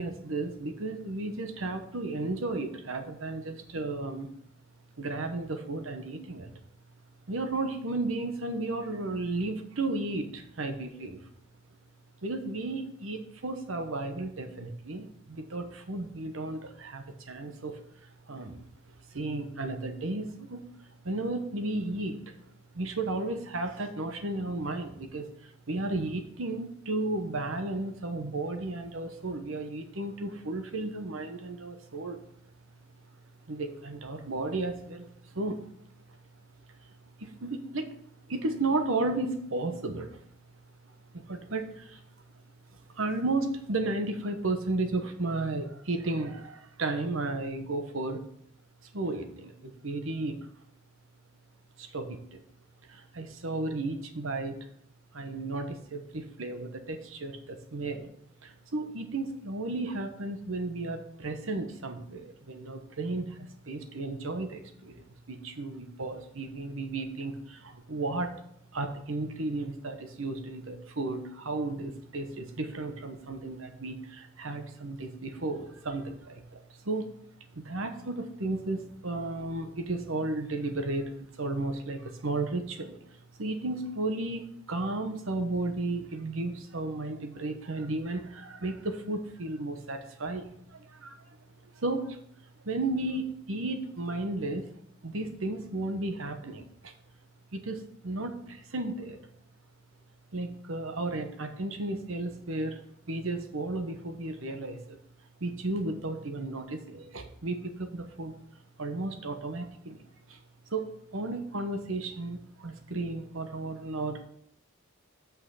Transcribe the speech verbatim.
Yes, this because we just have to enjoy it rather than just um, grabbing the food and eating it. We are all human beings and we all live to eat, I believe. Because we eat for survival, definitely. Without food, we don't have a chance of um, seeing another day. So, whenever we eat, we should always have that notion in our mind because we are eating to balance our body and our soul. We are eating to fulfill the mind and our soul the- and our body as well. So, if we like, it is not always possible, but but almost the ninety-five percentage of my eating time I go for slow eating, like very slow eating. I savor each bite, I notice every flavor, the texture, the smell. So eating slowly happens when we are present somewhere, when our brain has space to enjoy the experience. We chew, we pause, we, we, we, we think what are the ingredients that is used in that food, how this taste is different from something that we had some days before, something like that. So that sort of things is um, it is all deliberate. It's almost like a small ritual. So eating slowly calms our body. It gives our mind a break and even make the food feel more satisfying. So when we eat mindless, these things won't be happening. It is not present there. Like uh, our at- attention is elsewhere. We just swallow before we realize it. We chew without even noticing. We pick up the food almost automatically. So on a conversation, on a screen, or on our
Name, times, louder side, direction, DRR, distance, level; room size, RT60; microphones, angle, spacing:
voice 1, 0.0-4.3 5.0-6.5 7.3-11.2 12.2-18.7 19.1-22.3 22.7-32.2 33.5-35.7 37.2-38.0 38.3-40.2 41.1-42.0 42.9-48.2 48.9-50.4 51.8-52.4 52.9-54.6 55.1-58.1 58.4-68.3 68.7-77.2 77.6-91.2 91.6-92.2 92.6-94.7 95.0-96.9 97.5-99.2 100.3-102.8 103.1-105.0 105.4-108.4 108.8-110.0 110.3-110.4 110.7-114.2, right 2 dB, 80° right, 7 dB, 1.1 m, -34 dB
6.3 x 5.6 x 6.3 m, 0.71 s
head